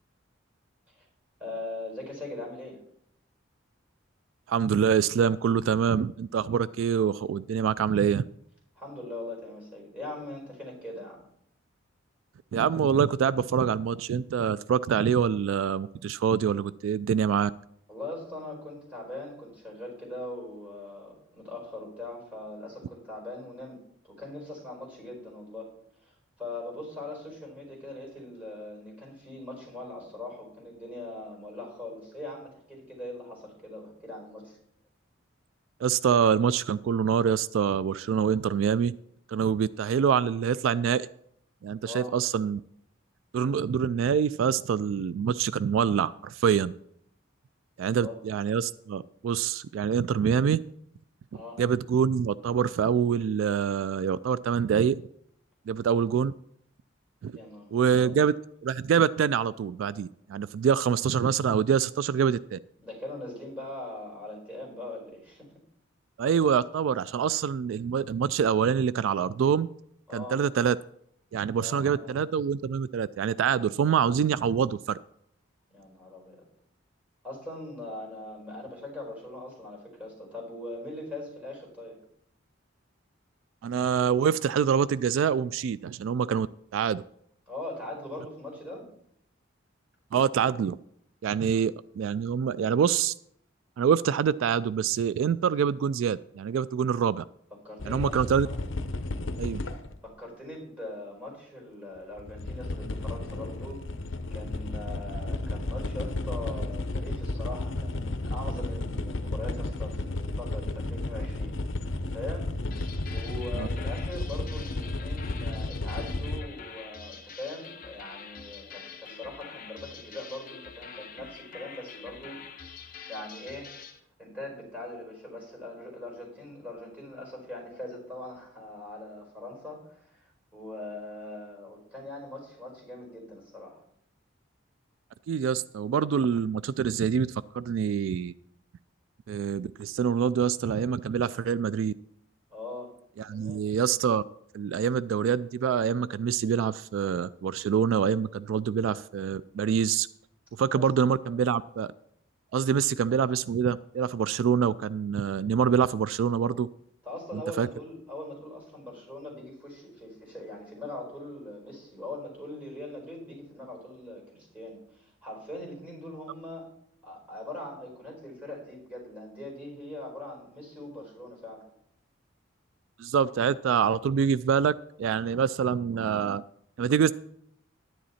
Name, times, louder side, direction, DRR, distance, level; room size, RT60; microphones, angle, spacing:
voice 1, 1.4-2.8 8.7-11.2 17.9-23.8 24.0-25.7 26.0-34.6 41.8-42.2 47.8-48.2 51.3-51.6 57.4-58.3 62.8-65.5 70.1-70.4 71.6-72.2 75.7-76.4 77.2-82.0 87.5-88.9 91.3-91.7 97.6-98.6 100.0-103.8 104.3-111.6 112.0-112.5 112.8-122.4 123.1-123.7 124.2-133.8 142.5-142.9 143.3-143.6 150.7-150.9 151.2-151.5 157.0-166.7 167.0-171.7, left 1 dB, 5° right, -1 dB, 4.5 m, -41 dB
voice 2, 4.5-8.2 12.5-17.5 35.8-38.9 39.3-41.1 41.6-42.6 43.3-46.7 47.8-50.6 51.6-55.0 55.7-56.3 57.2-57.3 57.7-58.3 58.6-62.6 66.2-69.7 70.1-70.8 71.3-75.0 83.6-86.5 86.7-87.0 90.1-90.8 91.2-93.1 93.8-97.2 97.9-98.5 99.4-99.6 113.5-113.7 135.3-138.3 139.3-141.9 143.2-144.2 144.5-150.1 150.6-151.9 152.5-156.7 157.3-157.7 173.0-176.4 176.8-177.1, right 7 dB, 80° right, 19 dB, 0.3 m, -25 dB
sound 1, 97.8-100.0 102.0-116.4, left 2 dB, 75° left, 0.8 m, -33 dB
sound 2, 112.7-124.0, left 6 dB, 45° left, 1.0 m, -45 dB
10.5 x 10.5 x 4.2 m, 0.71 s
head